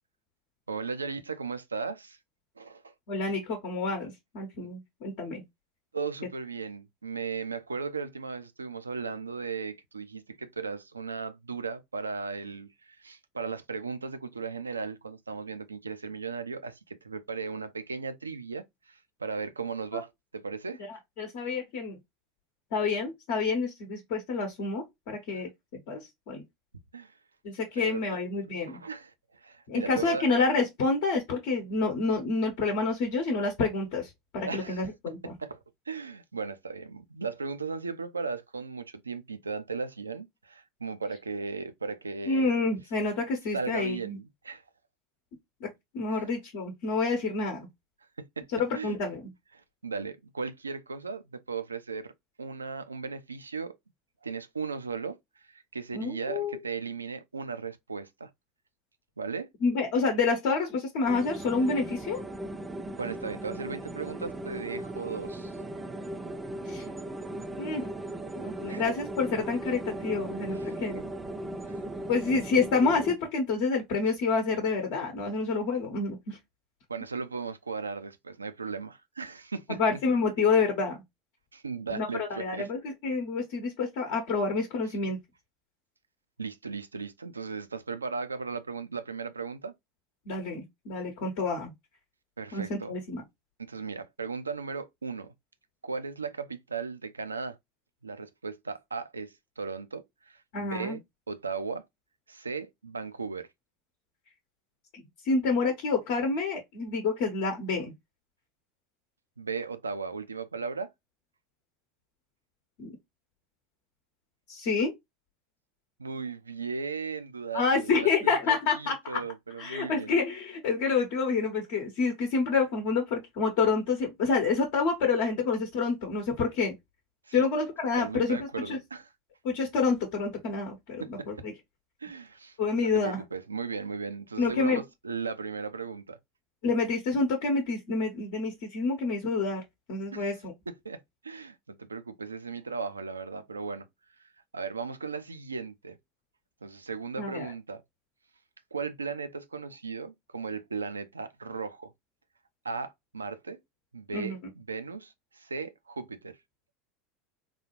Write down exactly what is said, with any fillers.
Hola Yaritza, ¿cómo estás? Hola Nico, ¿cómo vas? Al fin, cuéntame. Todo ¿Qué- súper bien. Me, me acuerdo que la última vez estuvimos hablando de que tú dijiste que tú eras una dura para el, para las preguntas de cultura general cuando estábamos viendo quién quiere ser millonario, así que te preparé una pequeña trivia para ver cómo nos va. ¿Te parece? Ya, ya sabía que está bien, está bien, estoy dispuesta, lo asumo para que sepas. Bueno, yo sé que me va a ir muy Perfecto. bien. En Mira, te caso voy de que a... no la responda es porque no, no, no, el problema no soy yo, sino las preguntas, para que lo tengas en cuenta. Bueno, está bien. Las preguntas han sido preparadas con mucho tiempito de antelación, como para que, para que Mm, se nota que estuviste salga ahí, bien. mejor dicho, no voy a decir nada, solo pregúntame. Dale, cualquier cosa te puedo ofrecer una, un beneficio, tienes uno solo, que sería que Mm, te elimine una respuesta, ¿vale? ve- O sea, de las todas las respuestas que me vas a hacer, ¿solo un beneficio? Bueno, está bien, te voy a hacer veinte preguntas, te dejo dos. Mm, gracias por ser tan caritativo, se nota que pues si, si estamos así es porque entonces el premio sí va a ser de verdad, no va a ser un solo juego. Ujú. Bueno, eso lo podemos cuadrar después, no hay problema. A ver si me motivo de verdad. No, Dale, pero dale, dale, pues. porque es que estoy dispuesta a probar mis conocimientos. Listo, listo, listo. Entonces, ¿estás preparada acá para la pregun- la primera pregunta? Dale, dale, con toda Perfecto. concentradísima. Entonces, mira, pregunta número uno. ¿Cuál es la capital de Canadá? La respuesta A es Toronto, Ajá. B, Ottawa, C, Vancouver. Sin temor a equivocarme, digo que es la B. B, Ottawa. Última palabra. ¿Sí? Muy bien, Ah, dudaste, sí. dudaste un poquito, pero muy Es bien. que, es que lo último me dijeron, pues que sí, es que siempre lo confundo porque como Toronto, sí- o sea, es Ottawa, pero la gente conoce es Toronto, no sé por qué. Yo no Sí, conozco Canadá, pero totalmente de siempre escucho, acuerdo. es- escucho es Toronto, Toronto, Canadá, pero me acuerdo ahí. Tuve mi No te duda. preocupes. Muy bien, muy bien. Entonces No te que me, probamos la primera pregunta. le metiste un toque de, mitis- de me- de misticismo que me hizo dudar. Entonces fue eso. No te preocupes, ese es mi trabajo, la verdad. Pero bueno, a ver, vamos con la siguiente. Entonces, segunda A ver, pregunta. ¿Cuál planeta es conocido como el planeta rojo? A, Marte, B, ujú. Venus, C, Júpiter.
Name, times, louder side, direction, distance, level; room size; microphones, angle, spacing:
voice 1, 0.7-2.2 2.6-2.9 4.6-4.7 5.9-20.8 25.3-25.4 26.9-27.1 27.7-28.2 28.6-30.2 34.5-34.8 35.2-35.6 35.9-42.5 43.5-44.6 46.1-46.2 48.2-48.5 48.7-48.9 49.5-52.1 52.4-53.7 54.2-55.2 55.4-58.3 59.2-59.5 63.0-65.5 68.7-68.8 70.5-70.8 71.7-71.8 76.9-79.8 81.5-82.7 86.4-89.7 92.4-92.9 93.6-95.3 95.8-97.6 98.0-101.0 101.3-101.8 102.3-103.5 109.4-110.9 116.0-120.2 127.3-127.4 128.0-129.1 131.0-131.4 132.0-132.6 132.8-136.2 140.1-140.3 140.7-143.9 144.2-146.0 146.6-147.8 148.7-151.9 152.6-153.6 153.9-156.4, right 5 dB, 80° right, 0.4 m, -36 dB
voice 2, 3.1-5.4 19.9-20.0 20.9-22.0 22.7-25.5 25.9-26.0 26.3-26.4 27.4-28.8 29.7-35.3 42.3-44.2 45.6-47.7 48.6-49.2 55.9-56.6 59.6-62.2 66.7-66.8 67.6-67.9 68.4-71.0 72.1-76.4 79.7-81.0 81.9-85.2 90.3-91.7 92.5-93.2 100.5-101.0 104.9-107.9 112.8-112.9 114.5-114.9 117.5-119.2 119.6-126.8 127.3-128.8 129.4-131.5 132.6-133.2 134.4-134.8 136.6-139.6 139.9-140.5 147.2-147.5 154.1-154.4, left 4 dB, 55° left, 0.9 m, -28 dB
sound 1, 61.1-73.2, right 1 dB, 15° right, 0.4 m, -38 dB
3.8 x 2.3 x 3.0 m
figure-of-eight pair, 75°, 0 cm